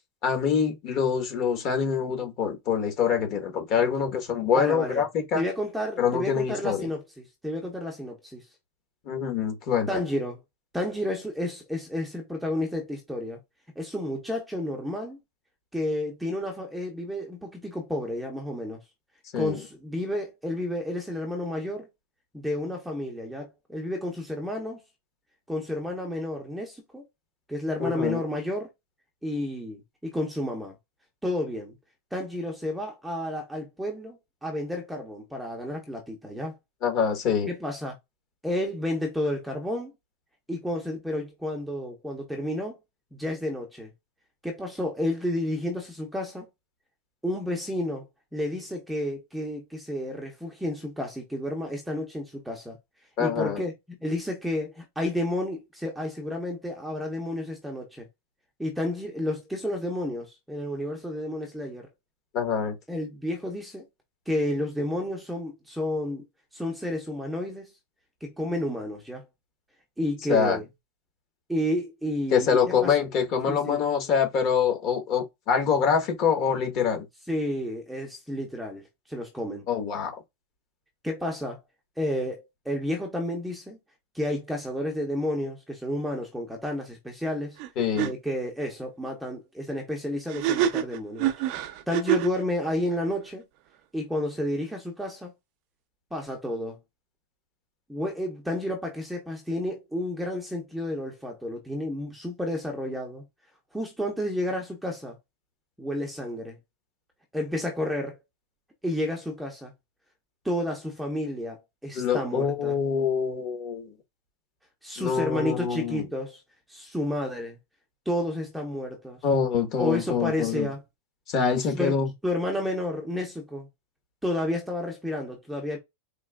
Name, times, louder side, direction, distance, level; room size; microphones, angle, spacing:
voice 1, 0.2-5.4 6.0-6.9 9.0-10.0 19.3-19.6 27.8-28.2 36.8-37.5 53.2-53.6 62.3-62.8 70.3-70.6 72.3-77.0 79.7-80.1 87.8-88.1 111.9-113.9 115.0-116.1 119.2-120.7 121.3-122.1, left 6 dB, 35° left, 1.5 m, -25 dB
voice 2, 4.5-5.0 5.3-8.4 9.9-10.4 10.7-13.4 13.8-15.2 15.7-18.8 19.4-21.9 22.3-24.8 25.5-27.0 27.5-28.7 29.2-30.7 31.2-31.8 32.1-36.6 37.4-37.9 38.4-39.9 40.5-42.8 43.1-43.9 44.4-46.5 47.2-48.0 48.3-52.8 53.2-58.1 58.6-61.9 62.9-63.9 64.3-66.2 66.5-67.7 68.2-69.2 70.0-70.6 71.5-72.9 73.5-73.8 77.3-79.7 81.0-81.6 82.0-83.8 84.1-87.6 87.9-91.3 91.9-93.5 93.9-95.3 96.1-96.8 97.9-103.2 103.7-105.2 105.8-106.6 107.3-108.2 108.8-109.7 110.4-112.8 114.8-116.4 116.7-117.6 118.1-119.2 119.8-120.8 121.7-122.0 122.2-123.7 124.2-125.8, left 1 dB, ahead, 0.8 m, -31 dB
sound 1, 87.6-87.7 88.0-88.1 90.3-92.4, right 10 dB, 40° right, 0.6 m, -26 dB
4.3 x 3.0 x 2.3 m
supercardioid pair, 165°, 0 cm